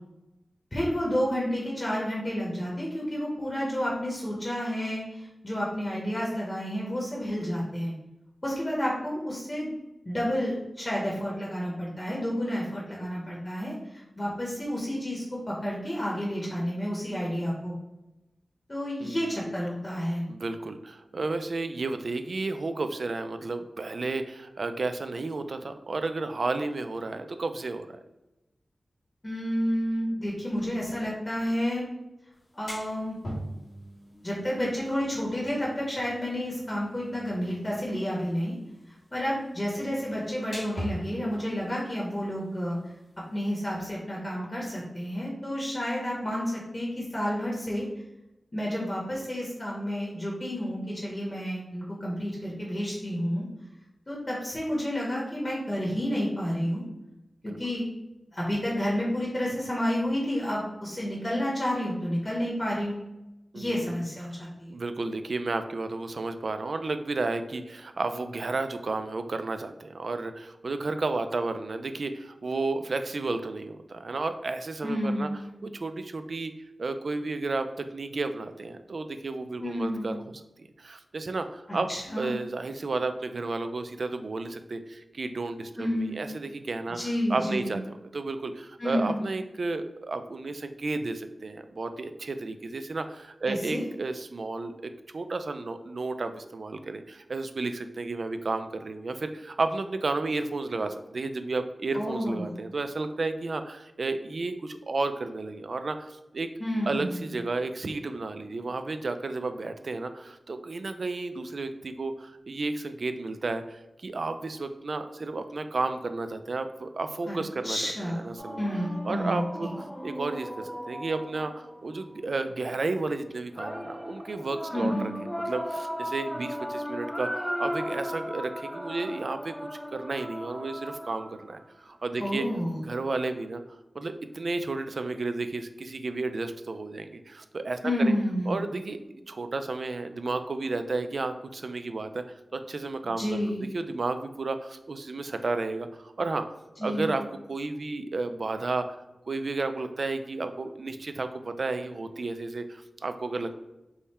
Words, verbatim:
फिर वो दो घंटे के चार घंटे लग जाते हैं क्योंकि वो पूरा जो आपने सोचा है, जो आपने आइडियाज़ लगाए हैं, वो सब हिल जाते हैं। उसके बाद आपको उससे डबल शायद एफ़र्ट लगाना पड़ता है, दोगुना एफ़र्ट लगाना पड़ता है, वापस से उसी चीज़ को पकड़ के आगे ले जाने में, उसी आइडिया को। तो ये हुँ। चक्कर होता है। बिल्कुल। अ, वैसे ये बताइए कि ये हो कब से रहा है? मतलब पहले अ, क्या ऐसा नहीं होता था? और अगर हाल ही में हो रहा है, तो कब से हो रहा है? उम्म, देखिए मुझे ऐसा लगता है अ जब तक बच्चे थोड़े छोटे थे तब तक शायद मैंने इस काम को इतना गंभीरता से लिया भी नहीं। पर अब जैसे-जैसे बच्चे बड़े होने लगे या मुझे लगा कि अब वो लोग अ, अपने हिसाब से अपना काम कर सकते हैं, तो शायद आप मान सकते हैं कि साल भर से मैं जब वापस से इस काम में जुटी हूँ कि चलिए मैं इनको कंप्लीट करके भेजती हूँ, तो तब से मुझे लगा कि मैं कर ही नहीं पा रही हूँ। बिल्कुल। क्योंकि अभी तक घर में पूरी तरह से समाई हुई थी, अब उससे निकलना चाह रही हूँ, तो निकल नहीं पा रही हूँ। ये हुँ। समस्या हो जाती है। बिल्कुल, देखिए मैं आपकी बातों को समझ पा रहा हूँ और लग भी रहा है कि आप वो गहरा जो काम है वो करना चाहते हैं और वो जो घर का वातावरण है देखिए वो फ्लेक्सिबल तो नहीं होता, है ना? और ऐसे समय पर ना हुँ, वो छोटी-छोटी अ, कोई भी अगर आप तकनीकें अपनाते हैं तो देखिए वो बिल्कुल मददगार हो हुँ। सकती हैं। जैसे ना आप अ, अच्छा। ज़ाहिर-सी बात है अपने घरवालों को सीधा तो बोल नहीं सकते कि डोंट डिस्टर्ब मी हुँ। ऐसे देखिए कहना जी, आप नहीं जी। चाहते होंगे। तो बिल्कुल अ, आप हुँ। ना एक आप उन्हें संकेत दे सकते हैं बहुत ही अच्छे तरीके से। जैसे ना अ, कैसे? एक अ, स्मॉल एक छोटा-सा नो नोट आप इस्तेमाल करें। ऐसे उसपे लिख सकते हैं कि मैं अभी काम कर रही हूँ या फिर आप ना अपने कानों में ईयरफ़ोन्स लगा सकते हैं। जब भी आप ईयरफ़ोन्स ओह! लगाते हैं तो ऐसा लगता है कि हाँ अ, ये कुछ और करने लगे हैं और ना एक अलग-सी हुँ। जगह एक सीट बना लीजिए। वहाँ पे जाकर जब आप बैठते हैं ना तो कहीं न कहीं दूसरे व्यक्ति को ये एक संकेत मिलता है कि आप इस वक़्त ना सिर्फ़ अपना काम करना चाहते हैं, आप आप फ़ोकस करना चाहते अच्छा। हैं, है ना असल में। हुँ, और हुँ, आप ठीक। एक और चीज़ कर सकते हैं कि अपना वो जो अ, गहराई वाले जितने भी काम है ना, उनके वर्क स्लॉट रखें। हुँ। मतलब जैसे बीस पच्चीस मिनट का आप एक ऐसा रखें कि मुझे यहाँ पे कुछ करना ही नहीं है और मुझे सिर्फ़ काम करना है। और देखिए ओह! घर वाले भी ना मतलब इतने छोटे समय के लिए देखिए किसी के भी एडजस्ट तो हो जाएँगे। तो ऐसा करें और हुँ। देखिए छोटा समय है, दिमाग को भी रहता है कि हाँ, कुछ समय की बात है, तो अच्छे से मैं काम कर लूँ। जी, देखिए वो दिमाग भी पूरा उस चीज़ में सटा रहेगा और हाँ, अगर जी। आपको कोई भी अ, बाधा कोई भी अगर आपको लगता है कि आपको निश्चित आपको पता है कि होती है ऐसे-ऐसे आपको अगर लग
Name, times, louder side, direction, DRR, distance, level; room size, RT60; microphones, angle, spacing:
voice 1, 0.7-7.9 8.4-9.7 10.0-17.7 18.7-20.2 29.2-31.9 32.5-33.1 34.2-38.5 38.9-42.8 43.3-47.9 48.5-53.5 54.1-56.8 57.4-57.9 58.3-63.0 63.5-64.7 74.8-75.6 79.6-80.1 81.9-82.3 85.8-86.2 86.9-87.8 88.8-89.2 93.5-93.8 101.9-102.5 106.6-107.3 117.3-117.4 117.6-118.3 118.6-119.7 124.7-125.1 132.2-132.8 137.8-138.6 143.0-143.6 146.8-147.1, equal, 30° left, -5 dB, 0.9 m, -30 dB
voice 2, 19.0-19.3 20.3-28.0 57.5-57.6 63.5-63.9 64.7-75.3 75.6-76.5 76.8-81.9 82.2-87.0 87.3-106.5 106.9-118.6 119.0-119.7 120.0-129.5 129.9-132.4 132.8-138.1 138.5-139.0 139.3-146.4 146.8-147.2 147.5-148.8 149.3-153.6, right 3 dB, 70° right, 9 dB, 0.3 m, -32 dB
sound 1, 32.3-43.6, equal, 85° left, 1.4 m, -44 dB
sound 2, 118.4-122.1 123.6-131.6, equal, 5° left, 0.4 m, -36 dB
3.5 x 2.1 x 4.1 m, 0.95 s
wide cardioid pair, 70°, 0 cm